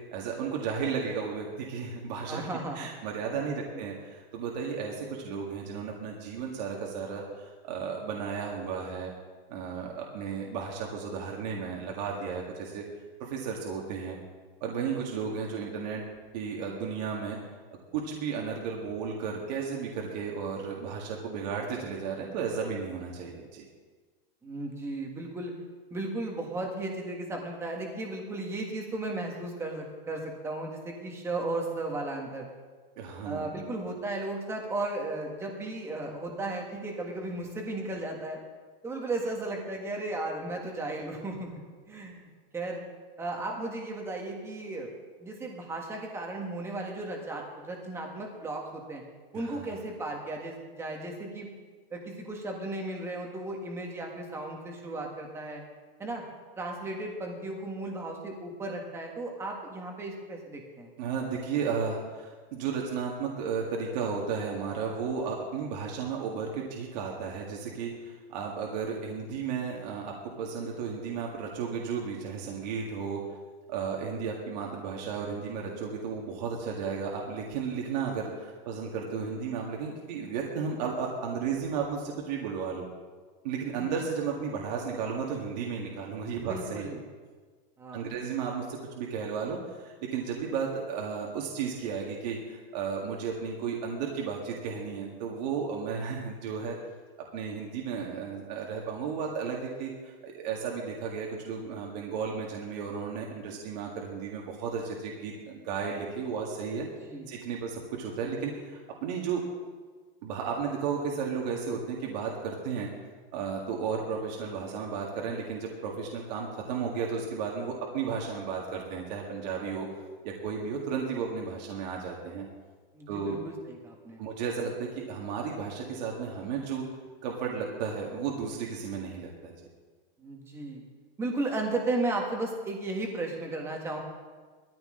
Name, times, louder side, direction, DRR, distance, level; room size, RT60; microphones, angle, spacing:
voice 1, 0.1-2.4 2.8-9.1 9.5-12.9 13.2-14.2 14.6-16.0 16.3-17.4 17.9-23.6 33.0-33.5 49.3-49.7 61.0-73.2 73.7-82.8 83.4-86.9 87.9-96.8 97.3-106.9 107.3-109.4 110.2-112.9 113.3-119.9 120.2-122.5 123.1-123.4 124.2-126.8 127.2-129.5, right 6 dB, 45° right, -1 dB, 1.9 m, -34 dB
voice 2, 2.3-2.9 15.3-15.4 24.4-25.5 25.9-32.5 33.2-38.4 38.8-41.5 41.9-42.3 42.5-42.8 43.2-44.9 45.2-49.0 49.3-51.5 51.9-55.6 56.0-56.2 56.6-60.9 83.8-83.9 86.5-87.0 87.8-88.1 107.0-107.3 122.9-124.2 130.2-130.8 131.2-134.0, right 2 dB, 10° right, 1 dB, 1.6 m, -35 dB
18.5 x 14.0 x 3.8 m, 1.4 s
supercardioid pair, 170°, 30 cm